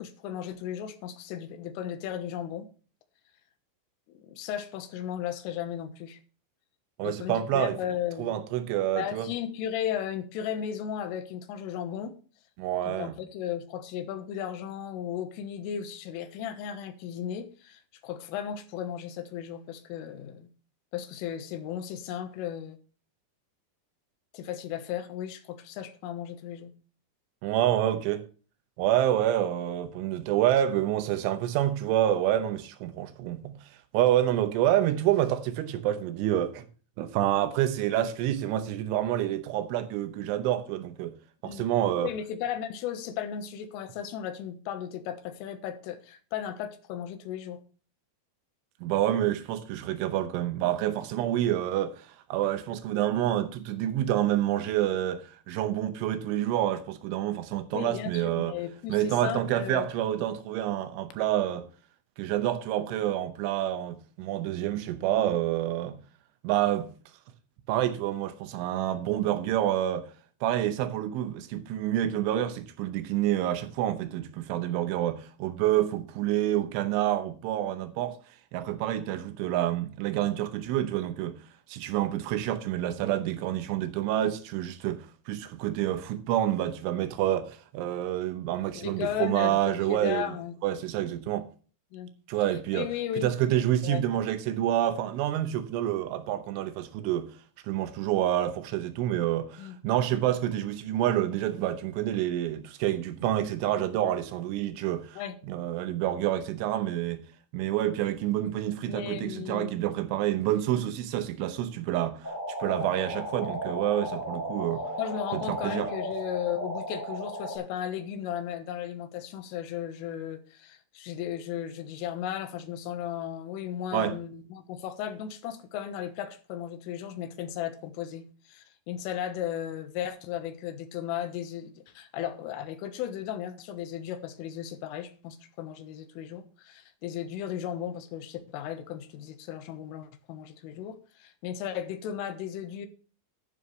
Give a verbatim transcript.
que je pourrais manger tous les jours, je pense que c'est du des pommes de terre et du jambon. Ça, je pense que je m'en lasserai jamais non plus. Ouais, Des c'est pommes pas un de plat, terre, il faut que tu trouves heu, un truc, heu, bah, tu vois? si une purée, heu, une purée maison avec une tranche de jambon. Donc en Ouais. fait, heu, je crois que si j'avais pas beaucoup d'argent ou aucune idée ou si je savais rien, rien, rien cuisiner, je crois que vraiment que je pourrais manger ça tous les jours parce que parce que c'est c'est bon, c'est simple, heu, c'est facile à faire. Oui, je crois que ça, je pourrais en manger tous les jours. Ouais, ouais, OK. Ouais, ouais, heu, pommes de terre, ouais, mais bon, ça c'est un peu simple, tu vois? Ouais, non, mais si je comprends, je peux comprendre. Ouais, ouais, non, mais OK. Ouais, mais tu vois, ma tartiflette, je sais pas, je me dis, heu, enfin, après, c'est là, je te dis, c'est moi, c'est juste vraiment les, les trois plats que, que j'adore, tu vois? Donc, euh, forcément, euh, Oui, mais c'est pas la même chose, c'est pas le même sujet de conversation. Là, tu me parles de tes plats préférés, pas de pas d'un plat que tu pourrais manger tous les jours. bah ouais, mais je pense que je serais capable quand même. Bah après, forcément, oui. Euh, ah ouais, je pense qu'au bout d'un moment, euh, tout te dégoûte, hein, même manger euh, jambon puré tous les jours. euh, Je pense qu'au bout d'un moment, forcément, tu t'en Oui, lasses. bien Mais, sûr, euh, mais plus mais c'est tant, tant simple, qu'à faire, heu, tu vois, autant trouver un, un plat euh, que j'adore, tu vois. Après, euh, en plat, en, moi, en deuxième, je sais pas. euh, bah, pareil, tu vois, moi, je pense à un bon burger. euh, pareil, et ça, pour le coup, ce qui est plus mieux avec le burger, c'est que tu peux le décliner euh, à chaque fois. En fait, tu peux faire des burgers euh, au bœuf, au poulet, au canard, au porc, à n'importe. Et après, pareil, tu ajoutes la, la garniture que tu veux, tu vois. Donc, euh, si tu veux un peu de fraîcheur, tu mets de la salade, des cornichons, des tomates. Si tu veux juste euh, plus le côté euh, food porn, bah, tu vas mettre euh, euh, un maximum de bacon, heu, du fromage. Ouais, cheddar, heu, ouais, c'est ça, exactement. mmh. Tu vois, et puis, euh, Oui, oui, puis t'as ce oui, côté c'est jouissif vrai. de manger avec ses doigts. Enfin, non, même si au final, euh, à part quand dans les fast-food, euh, je le mange toujours à la fourchette et tout, mais euh, Mmh. non, je sais pas ce côté jouissif. Moi, le- déjà, bah, tu me connais, les, les- tout ce qui est avec du pain, et cetera. J'adore hein, les sandwichs, euh, Ouais, euh, les burgers, et cetera. Mais, mais ouais, et puis avec une bonne poignée de frites à côté, mais et cetera, qui est bien préparée, une bonne sauce aussi, ça, c'est que la sauce, tu peux la, tu peux la varier à chaque fois. Donc, euh, ouais, ouais, ça, pour le coup, euh, moi, je me rends peut te compte faire quand même plaisir. que je au bout de quelques jours, tu vois, s'il y a pas un légume dans la ma dans l'alimentation, ça je je j'ai des je je digère mal, enfin, je me sens len oui, moins, Ouais, mmh, moins confortable. Donc je pense que quand même dans les plats que je pourrais manger tous les jours, je mettrais une salade composée. Une salade, heu, verte avec, heu, des tomates, des œufs alors, heu, avec autre chose dedans, bien sûr, des œufs durs parce que les œufs, c'est pareil, je pense que je pourrais manger des œufs tous les jours. Des œufs durs, du jambon parce que c'est pareil, comme je te disais tout à l'heure, jambon blanc, je pourrais manger tous les jours. Mais une salade avec des tomates, des œufs durs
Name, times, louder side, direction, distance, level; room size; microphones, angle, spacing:
voice 1, 0.0-2.7 4.1-6.2 7.0-8.3 9.0-12.1 12.9-20.5 20.9-22.8 24.3-26.7 41.4-41.7 42.0-47.6 57.7-60.0 88.8-90.6 91.9-92.1 92.7-93.3 93.8-94.1 99.6-99.8 105.2-105.4 108.9-109.7 115.0-142.9, left 10 dB, 90° left, 3.8 m, -35 dB
voice 2, 7.0-7.8 8.2-9.3 12.6-13.1 27.4-28.2 28.8-33.6 33.9-36.7 37.0-41.1 41.4-42.1 48.8-58.5 58.9-61.7 62.2-66.0 66.4-66.9 67.7-70.1 70.4-78.2 78.5-81.4 81.7-90.3 90.6-91.5 92.3-92.9 93.2-97.3 97.7-105.2 105.5-107.2 107.5-112.3 112.6-114.8 115.3-115.9 123.9-124.1, right 12 dB, 80° right, 3.2 m, -28 dB
sound 1, 112.2-117.6, equal, 5° left, 1.9 m, -35 dB
11.5 x 10.5 x 3.2 m
omnidirectional pair, 5.6 m